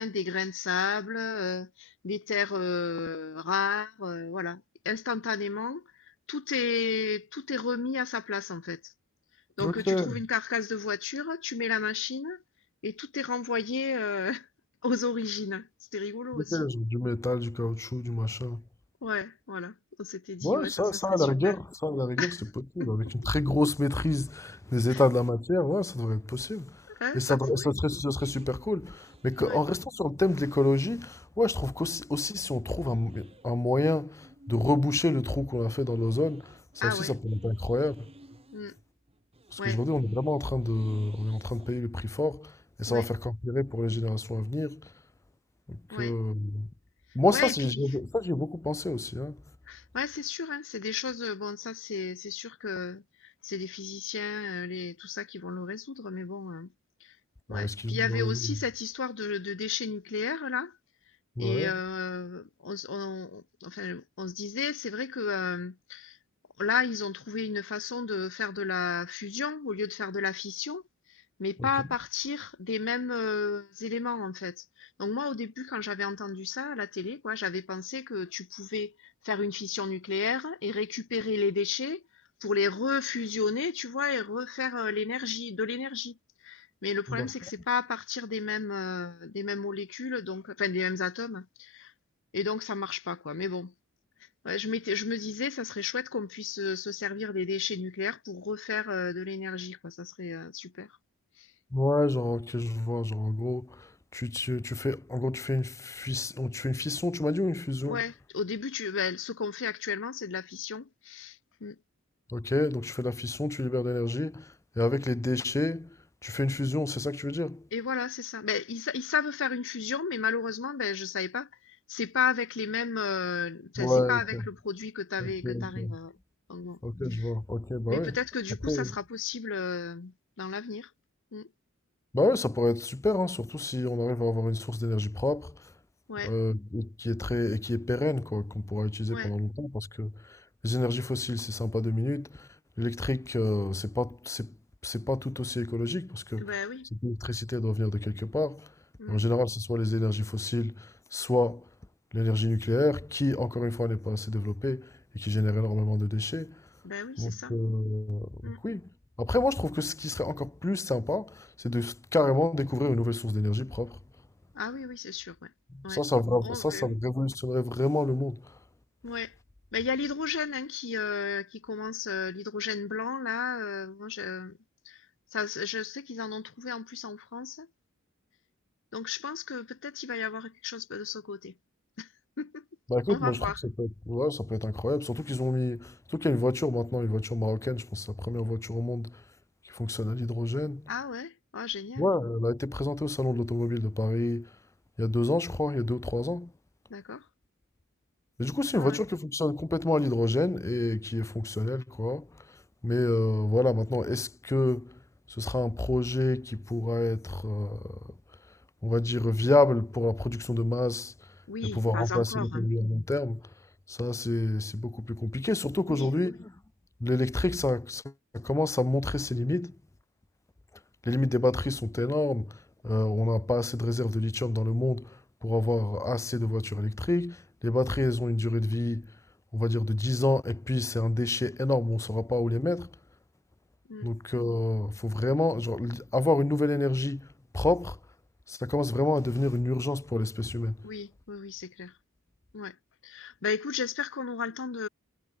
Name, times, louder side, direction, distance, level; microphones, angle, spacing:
voice 1, 0.0-5.9 6.3-8.9 9.6-12.4 12.8-14.5 14.8-16.7 19.0-20.7 21.1-21.5 22.2-22.4 22.8-23.0 24.9-25.0 26.9-27.7 29.4-29.6 36.8-37.1 38.5-38.8 39.6-39.8 42.9-43.0 45.9-46.1 47.3-47.8 49.7-56.7 57.0-57.1 57.5-60.8 61.4-66.2 66.6-70.8 71.4-82.0 82.4-86.2 86.4-91.9 92.3-93.7 94.4-100.9 101.4-101.5 107.9-111.8 117.7-126.2 126.5-126.8 127.1-127.3 127.9-130.9 131.3-131.5 136.1-136.3 139.1-139.3 146.4-146.9 149.0-149.2 156.8-157.6 158.4-158.6 164.5-165.5 165.8-166.0 166.4-166.9 169.0-169.3 169.7-174.6 174.9-175.0 175.3-177.7 178.9-181.5 182.0-182.1 182.4-182.6 183.1-183.6 190.9-192.1 196.9-197.2 198.8-199.0 211.5-212.6 215.9-216.3 233.9-234.1 240.8-241.9 242.5-242.8 243.0-244.9, left 6 dB, 65° left, 0.7 m, -33 dB
voice 2, 9.6-10.2 16.3-18.6 20.4-22.4 22.8-26.9 27.1-38.1 39.5-44.9 45.7-46.7 47.1-49.4 57.5-58.6 61.4-61.7 87.2-87.3 101.7-108.0 112.3-116.0 116.2-117.7 123.8-124.4 125.2-126.0 126.8-128.1 128.7-129.0 132.1-135.7 136.2-142.5 142.8-144.5 144.8-146.5 146.9-148.7 149.1-151.7 152.1-156.6 157.2-158.9 159.2-164.0 165.7-168.5 182.9-189.2 189.6-190.9 192.0-194.5 195.0-196.5 198.4-202.3 202.8-205.0 205.3-208.0 208.8-211.1 211.6-213.4 213.9-216.5 217.0-219.8 221.0-229.1 229.5-232.9 234.0-237.3 237.5-238.0 238.5-240.8, left 2 dB, 15° left, 0.4 m, -28 dB
sound 1, 28.2-41.8, right 1 dB, 30° right, 4.2 m, -54 dB
head